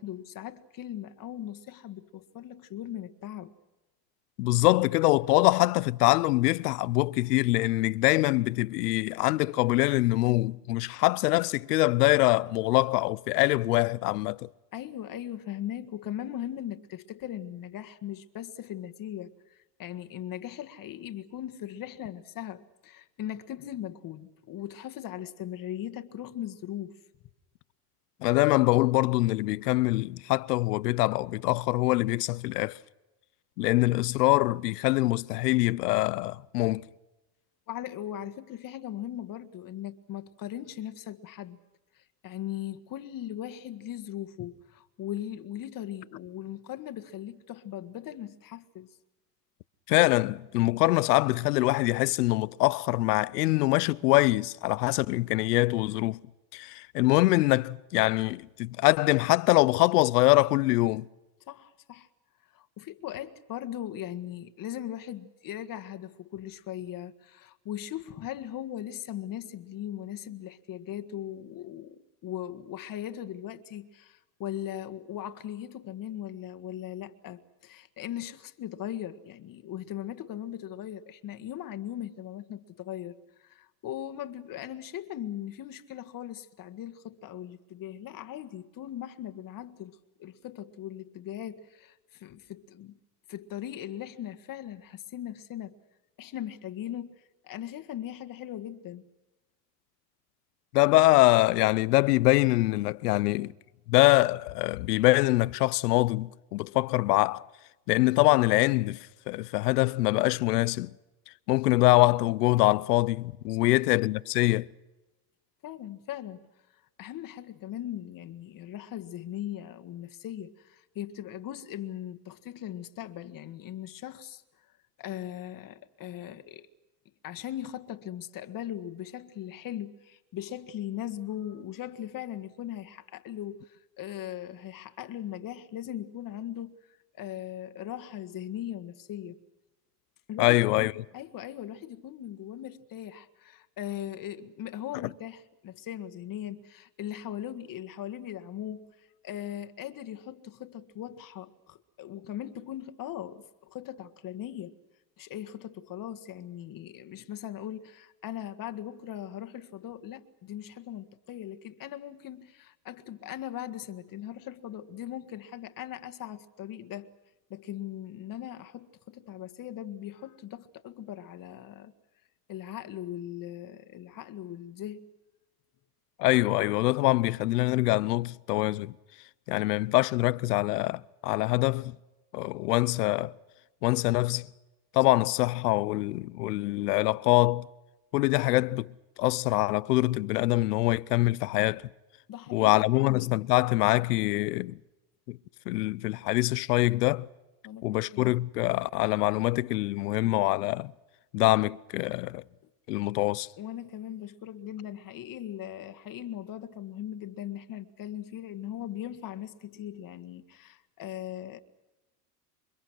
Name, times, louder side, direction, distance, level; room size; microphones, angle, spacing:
voice 1, 0.0-3.5 14.7-27.0 37.7-41.6 41.9-48.9 61.5-62.1 62.5-93.0 93.3-95.8 96.2-99.1 113.5-113.7 115.6-116.5 117.0-124.4 125.0-126.7 127.2-136.7 137.1-139.4 140.3-149.0 149.2-154.8 155.2-167.1 167.5-171.9 172.5-175.1 192.3-193.2 197.6-198.4 202.6-202.7 203.6-211.6, left 11 dB, 45° left, 1.8 m, -39 dB
voice 2, 4.4-14.5 28.2-32.8 33.6-36.8 49.9-56.2 56.5-61.1 100.7-103.5 103.9-107.5 107.9-110.9 111.5-114.7 140.4-140.9 176.2-178.9 179.5-181.9 182.3-183.3 183.8-184.4 184.9-187.7 188.1-188.9 189.2-191.9 192.5-194.8 195.3-195.4 195.7-197.3 197.8-200.9 201.3-202.4 202.9-203.5, left 19 dB, 90° left, 0.8 m, -24 dB
28.5 x 24.5 x 6.3 m
supercardioid pair, 105°, 46 cm